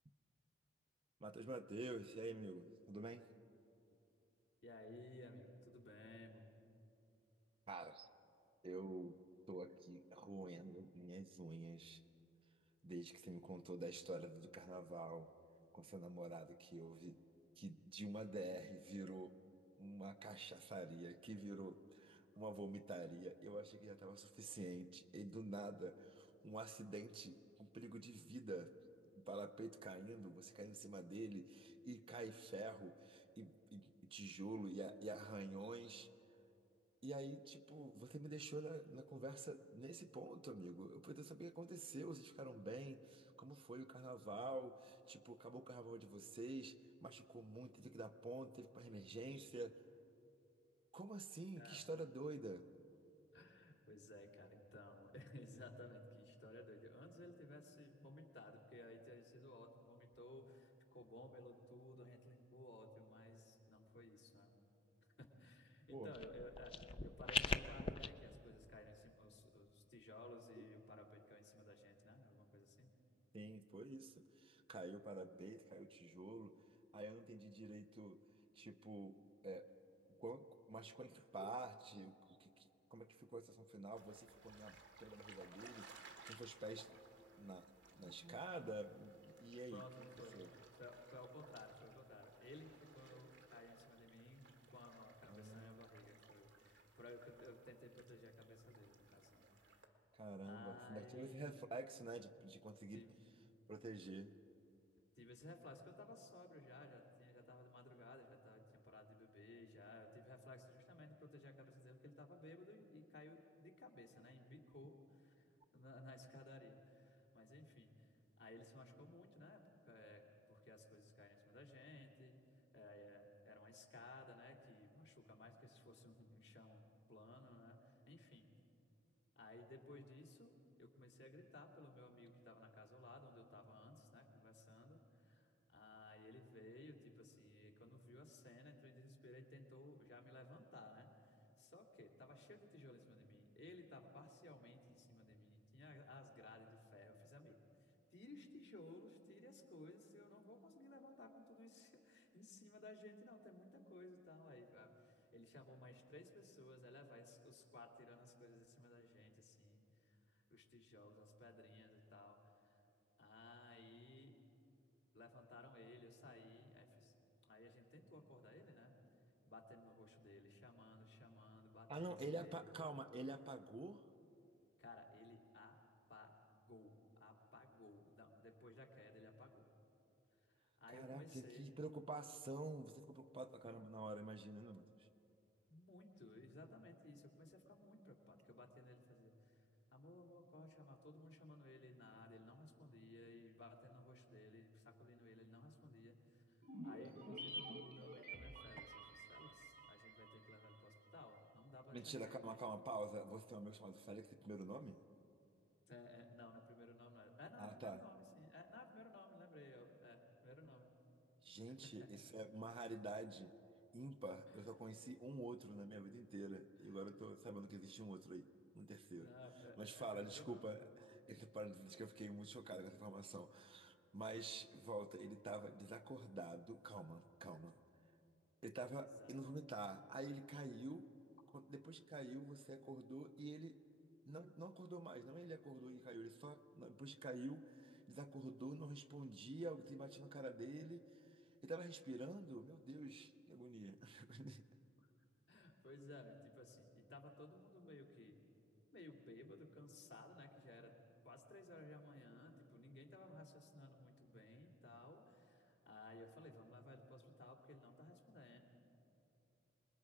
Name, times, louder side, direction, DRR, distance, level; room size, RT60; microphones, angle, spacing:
voice 1, 1.2-3.3 7.7-8.1 8.6-9.2 9.5-12.0 12.8-15.3 15.7-17.2 17.6-19.3 19.8-28.7 29.1-36.1 37.0-46.7 47.0-49.8 50.9-52.6 65.9-66.1 73.3-76.6 76.9-78.2 78.6-79.7 80.2-86.9 87.4-87.7 87.9-89.8 90.3-90.5 95.3-95.8 100.1-103.0 103.7-104.3 171.9-174.1 180.9-185.1 201.9-205.0 207.6-208.0 211.4-213.5 213.9-218.5 218.7-219.3 219.8-227.8 228.6-231.1 231.5-233.8 234.3-244.6, right 2 dB, 30° right, 10 dB, 0.6 m, -50 dB
voice 2, 4.6-6.4 51.6-51.8 53.3-64.6 65.2-66.8 67.0-72.9 88.5-88.6 89.7-99.9 100.4-101.5 102.9-103.2 105.2-115.5 115.7-118.1 118.4-120.2 120.5-122.4 122.7-128.5 129.4-162.8 163.2-164.4 165.1-167.1 167.5-168.9 169.4-172.6 174.8-175.8 176.1-179.6 180.5-181.6 185.7-189.6 189.9-196.6 196.8-202.6 205.9-210.9 211.7-212.1 214.5-214.7 216.8-217.0 219.2-220.7 229.2-229.3 245.0-245.1 245.5-248.4 248.9-258.6, left 1 dB, 70° left, 0 dB, 2.4 m, -59 dB
sound 1, 66.1-68.1, left 4 dB, 30° left, 0.5 m, -41 dB
sound 2, 83.9-99.9, right 4 dB, 70° right, 1.6 m, -64 dB
sound 3, 196.6-201.1 201.4-201.5, right 1 dB, 50° right, 1.2 m, -52 dB
26.5 x 21.0 x 4.9 m, 2.8 s
head